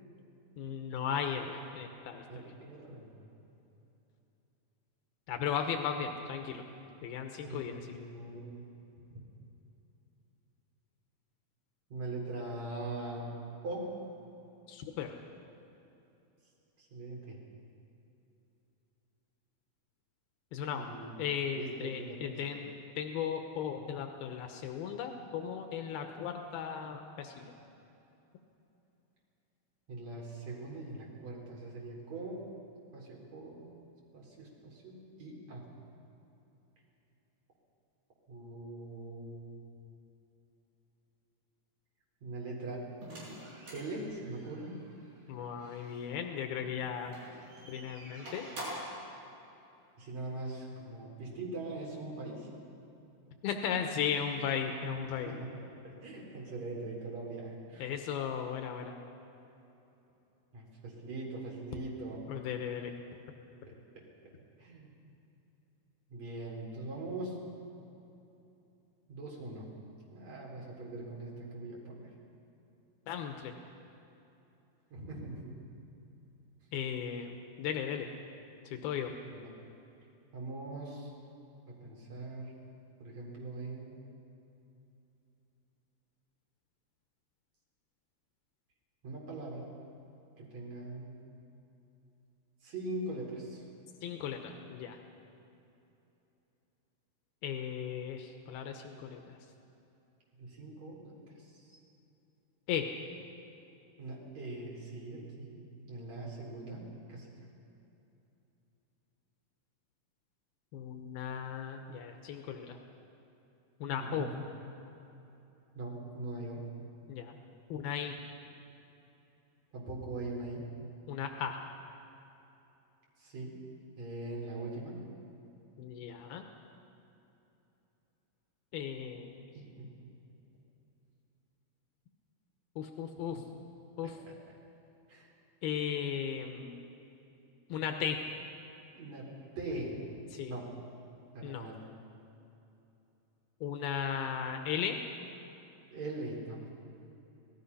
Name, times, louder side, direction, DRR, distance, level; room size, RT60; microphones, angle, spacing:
voice 1, 0.6-2.2 5.3-6.6 7.0-7.8 14.7-15.2 20.5-20.9 21.2-27.5 45.3-47.2 47.7-48.5 53.4-55.3 57.8-59.0 62.3-62.9 73.1-73.5 76.7-78.1 78.7-79.1 94.0-95.0 97.4-99.4 102.7-102.9 110.7-112.8 113.8-114.3 117.1-117.3 117.7-118.2 121.1-121.6 125.8-126.5 128.7-129.5 132.8-133.4 134.0-134.2 135.6-136.8 137.7-138.2 140.3-140.5 141.4-141.7 143.6-145.0, left 8 dB, 85° left, 5 dB, 2.9 m, -36 dB
voice 2, 2.3-3.3 7.4-8.7 9.1-9.2 11.9-13.3 13.6-13.9 16.8-17.4 20.6-21.3 21.5-22.3 29.9-32.5 32.9-33.7 34.1-35.7 38.3-39.7 42.2-42.9 43.7-44.8 50.0-52.5 55.1-55.5 55.8-57.9 60.5-62.2 64.6-64.9 66.1-67.3 69.1-69.7 70.1-72.1 74.9-75.5 79.3-79.5 80.3-81.1 81.7-82.6 83.0-84.0 89.0-89.7 90.4-91.2 92.6-93.6 100.4-101.2 101.7-101.8 104.0-105.6 105.9-107.3 114.0-114.3 115.7-116.6 119.7-120.7 123.2-123.6 124.0-125.0 129.5-129.9 133.3-133.4 135.1-135.3 138.9-140.0 140.5-140.7 141.3-141.8 145.9-146.7, right 2 dB, 45° right, -3 dB, 5.4 m, -41 dB
sound 1, 43.0-46.1 47.0-49.0, right 1 dB, 70° right, 8.2 m, -46 dB
27.0 x 18.5 x 5.6 m, 3.0 s
omnidirectional pair, 4.3 m